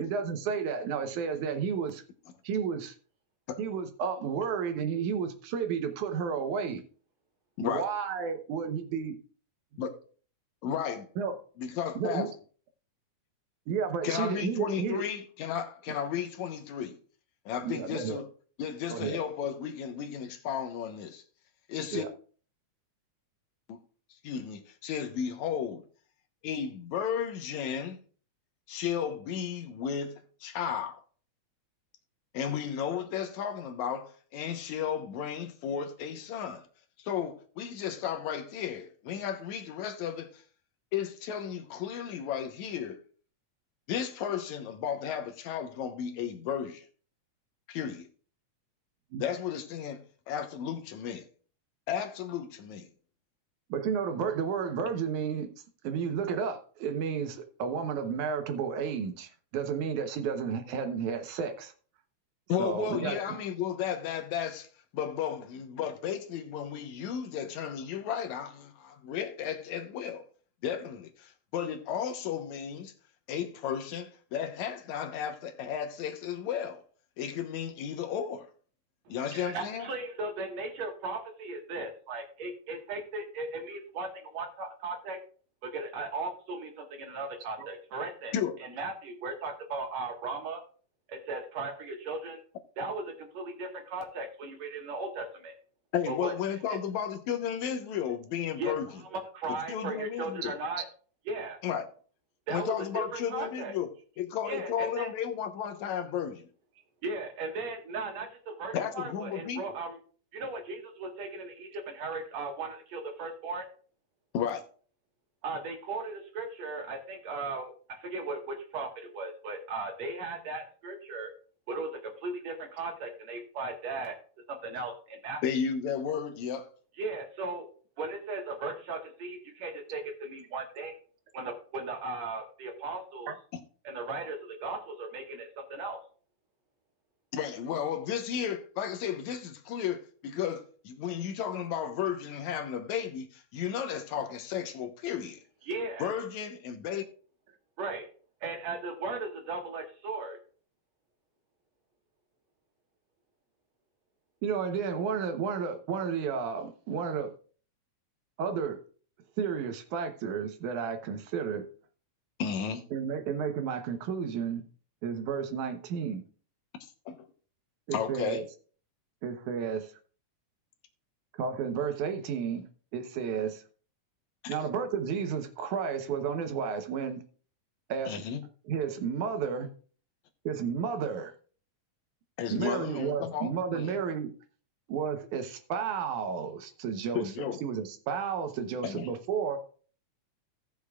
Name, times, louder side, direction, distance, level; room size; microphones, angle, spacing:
voice 1, 0.0-2.0 2.4-2.9 3.6-6.8 7.6-9.2 11.2-11.4 12.0-12.3 13.7-15.1 17.6-18.2 18.9-19.2 21.9-22.1 49.1-49.2 53.7-55.5 55.8-61.7 62.6-63.4 87.6-87.7 133.3-133.4 154.4-157.3 158.4-158.8 159.4-161.7 162.9-164.6 165.0-166.2 167.9-168.4 169.2-169.9 171.4-173.6 174.5-177.2 177.9-178.2 178.7-179.7 180.5-181.3 182.5-184.3 184.9-187.3 187.6-189.6, right 6 dB, 80° right, 2.4 m, -32 dB
voice 2, 7.6-7.9 9.8-10.0 10.6-11.1 11.6-12.3 14.0-17.0 17.5-18.3 18.6-21.2 21.7-22.0 23.7-23.8 24.2-25.8 26.4-28.0 28.7-31.0 32.3-36.6 37.0-40.4 40.9-43.0 43.9-46.8 47.7-48.0 49.2-51.3 51.9-52.9 62.5-64.7 64.9-70.2 70.6-72.9 73.3-76.8 77.2-78.5 79.1-79.9 88.3-88.6 95.9-98.9 99.7-100.6 101.6-101.9 102.5-106.5 108.7-109.6 114.3-114.7 125.4-126.7 133.5-133.6 137.3-145.4 146.0-147.0 162.4-162.9 167.1-167.2 167.9-168.4 174.4-174.6 178.1-178.4 182.4-183.9 187.1-187.6 188.8-189.1, left 8 dB, 75° left, 2.2 m, -34 dB
voice 3, 79.1-85.2 85.6-88.3 88.6-90.6 91.1-92.4 92.8-95.5 96.1-96.3 96.7-96.8 98.6-98.7 99.1-100.9 101.3-101.6 102.5-103.7 104.5-105.1 107.0-110.0 110.3-113.7 115.4-121.3 121.7-124.2 124.5-125.4 127.0-127.7 128.0-131.0 131.3-133.3 133.8-136.0 145.7-146.1 147.8-148.1 148.4-150.4, right 3 dB, 65° right, 2.7 m, -37 dB
17.5 x 6.5 x 2.3 m
omnidirectional pair, 3.4 m